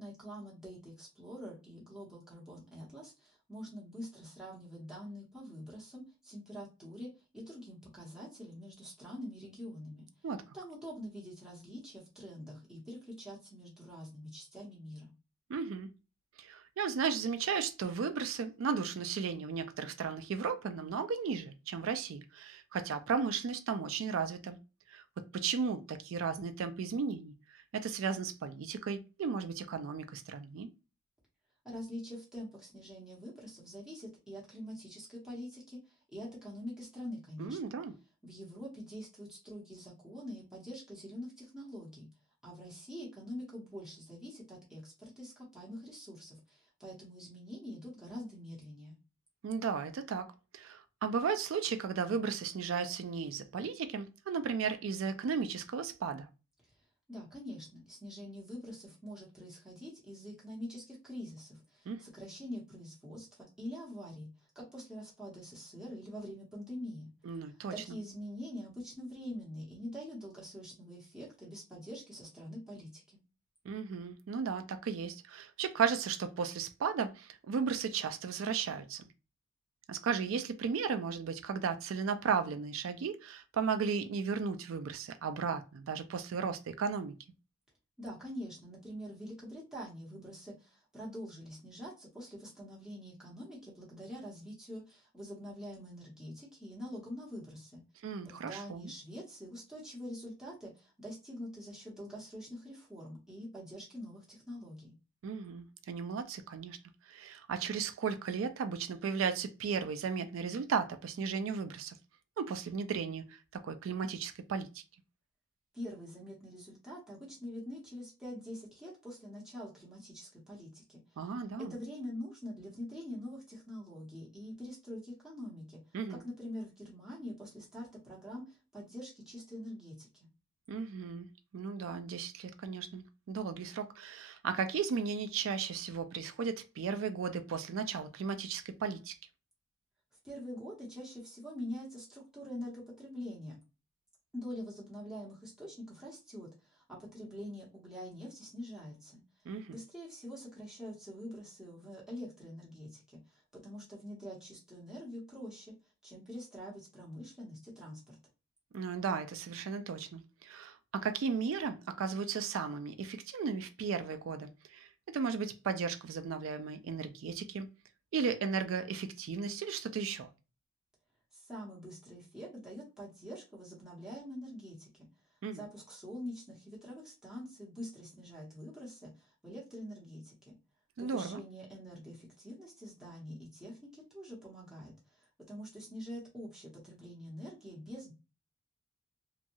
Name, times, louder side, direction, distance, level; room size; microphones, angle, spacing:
voice 1, 0.0-7.1 7.3-10.1 10.5-15.1 31.6-37.7 38.2-42.1 42.4-49.0 57.1-64.3 64.5-67.1 67.7-73.2 88.0-97.8 98.2-104.9 115.7-121.3 121.6-125.8 126.1-130.1 140.2-143.6 144.3-149.2 149.7-155.7 156.0-158.2 171.3-175.1 175.5-180.5 181.0-188.1, equal, 5° right, 0.9 m, -45 dB
voice 2, 15.5-15.9 16.4-24.6 24.9-25.0 25.3-30.7 37.4-37.9 49.4-50.3 50.5-56.3 61.9-62.0 67.2-68.0 73.7-79.0 79.9-87.1 98.0-98.9 105.2-106.8 107.1-112.0 112.4-114.8 121.2-121.7 125.9-126.2 130.7-139.1 149.5-149.7 158.7-167.7 168.1-170.3 175.4-175.6 181.0-181.4, right 6 dB, 80° right, 0.4 m, -35 dB
2.9 x 2.3 x 2.6 m
head